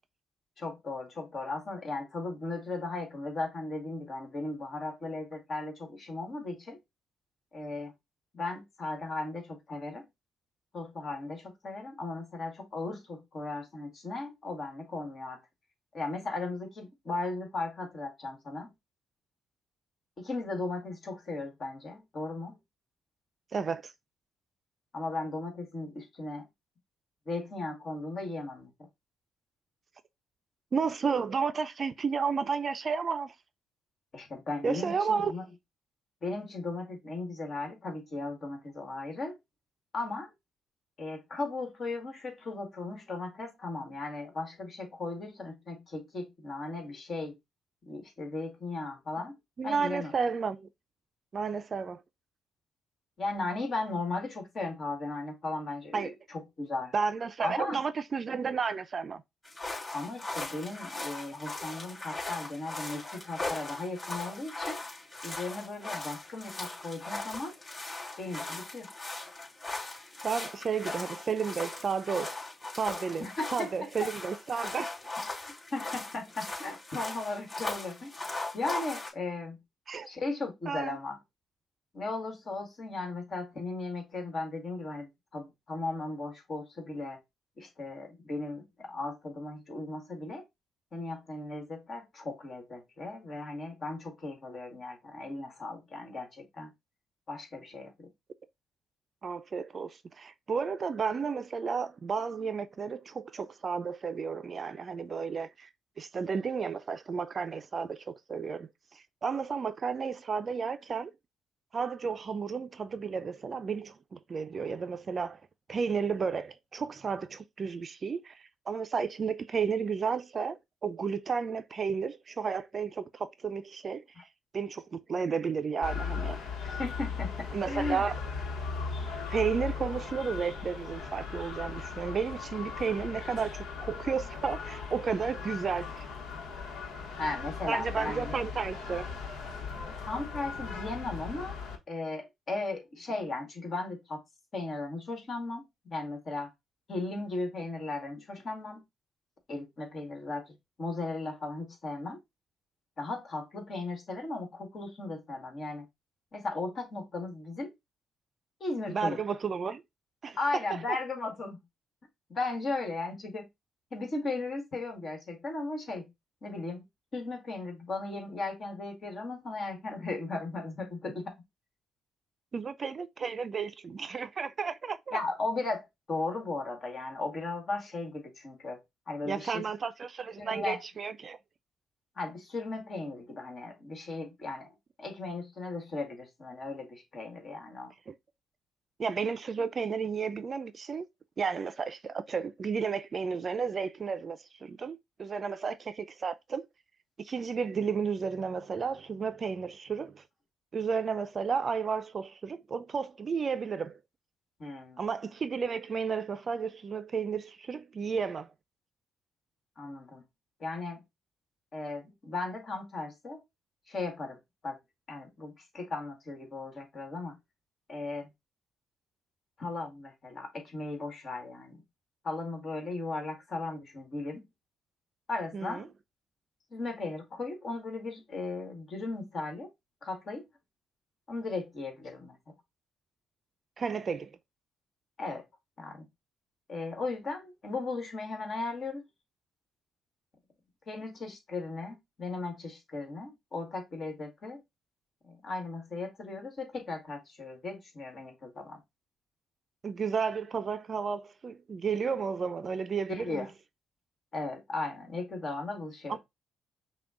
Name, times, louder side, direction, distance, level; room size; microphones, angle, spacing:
voice 1, 0.6-6.8 7.5-7.9 8.3-10.1 10.7-15.4 15.9-18.7 20.2-22.6 24.9-26.5 27.3-28.7 34.1-35.4 36.2-39.4 39.9-40.3 41.0-47.4 47.9-49.3 49.6-50.1 53.2-56.9 57.4-57.8 59.9-64.8 65.2-67.6 68.2-68.9 73.2-73.7 74.0-74.1 75.5-78.1 78.5-79.6 80.1-81.2 81.9-87.2 87.6-90.4 90.9-96.7 97.3-98.1 124.2-124.3 126.8-128.0 137.2-138.3 140.0-141.6 141.9-144.2 144.5-146.5 146.9-148.8 149.5-152.2 153.0-155.9 156.3-157.7 158.6-159.2 160.4-161.6 162.3-163.5 163.9-166.1 166.4-166.8 167.1-171.3 175.1-179.6 180.4-180.8 182.2-184.7 185.0-187.9 204.6-205.0 209.8-210.2 210.6-211.0 211.7-213.4 213.9-214.4 214.6-214.8 215.1-217.4 217.9-218.3 219.6-221.8 222.2-224.4 225.3-225.9 226.7-229.7 230.0-230.5 231.3-232.4 235.2-235.4 235.8-236.1 236.7-239.0 240.9-244.6 245.2-248.8 253.1-253.5 254.3-256.2, left 3 dB, 45° left, 1.9 m, -36 dB
voice 2, 23.5-23.9 30.7-33.3 34.6-35.3 49.6-50.7 51.3-52.0 55.9-56.1 56.9-59.2 70.2-72.4 72.7-74.9 79.9-80.1 80.7-81.0 99.2-105.7 106.0-111.1 111.7-115.4 115.7-124.0 124.5-126.4 127.5-128.2 129.3-136.0 137.7-139.1 158.9-159.8 160.2-160.6 160.9-161.0 172.5-175.2 179.3-181.4 188.1-188.2 189.0-191.1 191.4-196.6 197.2-200.2 200.7-204.0 205.0-208.5 225.5-225.9 233.8-234.3 249.8-253.5 256.1-256.2, right 5 dB, 45° right, 0.5 m, -32 dB
sound 1, 59.4-79.1, left 2 dB, 20° left, 3.1 m, -39 dB
sound 2, 125.8-141.8, left 5 dB, 80° left, 1.1 m, -38 dB
5.8 x 2.3 x 3.7 m
cardioid pair, 90°, 0 cm